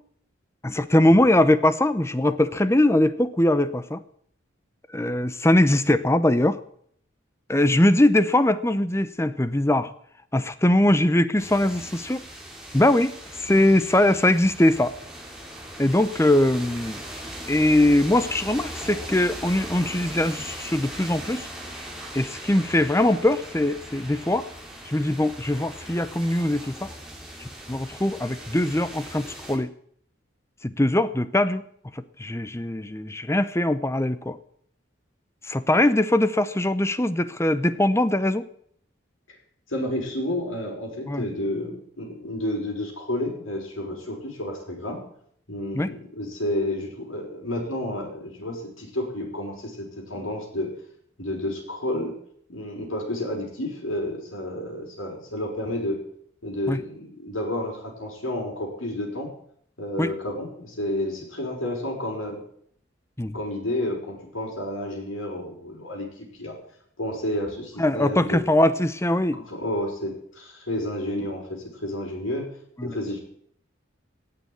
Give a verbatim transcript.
À un certain moment, il n'y avait pas ça. Je me rappelle très bien à l'époque où il n'y avait pas ça. Euh, ça n'existait pas d'ailleurs. Euh, je me dis, des fois, maintenant, je me dis, c'est un peu bizarre. À un certain moment, j'ai vécu sans réseaux sociaux. Ben oui, c'est, ça, ça existait, ça. Et donc, euh, et moi, ce que je remarque, c'est qu'on on utilise les réseaux sociaux de plus en plus. Et ce qui me fait vraiment peur, c'est, c'est des fois, je me dis, bon, je vais voir ce qu'il y a comme news et tout ça. Je me retrouve avec deux heures en train de scroller. C'est deux heures de perdu. En fait, j'ai j'ai- j'ai- j'ai rien fait en parallèle, quoi. Ça t'arrive des fois de faire ce genre de choses, d'être euh, dépendant des réseaux? Ça m'arrive souvent, euh, en fait, Ouais. de, de, de, de scroller, euh, sur, surtout sur Instagram. Hum, Oui? C'est, je trouve, euh, maintenant, euh, tu vois, c'est TikTok qui a commencé cette, cette tendance de, de, de scroll, hum, parce que c'est addictif, euh, ça, ça, ça leur permet de, Oui? de, d'avoir notre attention encore plus de temps Oui? euh, qu'avant. C'est, c'est très intéressant comme, euh, Hmm. comme idée euh, quand tu penses à l'ingénieur ou à l'équipe qui a pensé à ce Ouais, en tant système de, qu'informaticien, oui. Oh, c'est très ingénieux en fait, c'est très ingénieux, c'est Ouais. très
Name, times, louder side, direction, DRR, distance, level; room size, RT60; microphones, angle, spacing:
voice 1, 0.6-4.0 4.9-6.6 7.5-9.9 10.3-12.2 12.7-14.9 15.8-17.0 17.5-21.5 22.1-24.5 24.9-26.9 27.7-29.7 30.6-31.6 31.9-34.4 35.5-38.5 41.1-41.3 45.7-45.9 56.7-56.8 60.0-60.1 63.2-63.3 67.8-69.4 72.8-73.0, left 1 dB, 15° left, 14 dB, 0.7 m, -21 dB
sound 1, 11.4-29.6, right 1 dB, ahead, 3.2 m, -39 dB
voice 2, 39.7-45.0 45.5-50.7 51.2-52.1 52.5-56.0 56.4-59.3 59.8-62.4 63.3-66.6 67.0-68.4 69.3-72.5 72.8-73.2, left 1 dB, 85° left, 1 dB, 5.6 m, -30 dB
18.0 x 6.9 x 9.5 m, 0.65 s
head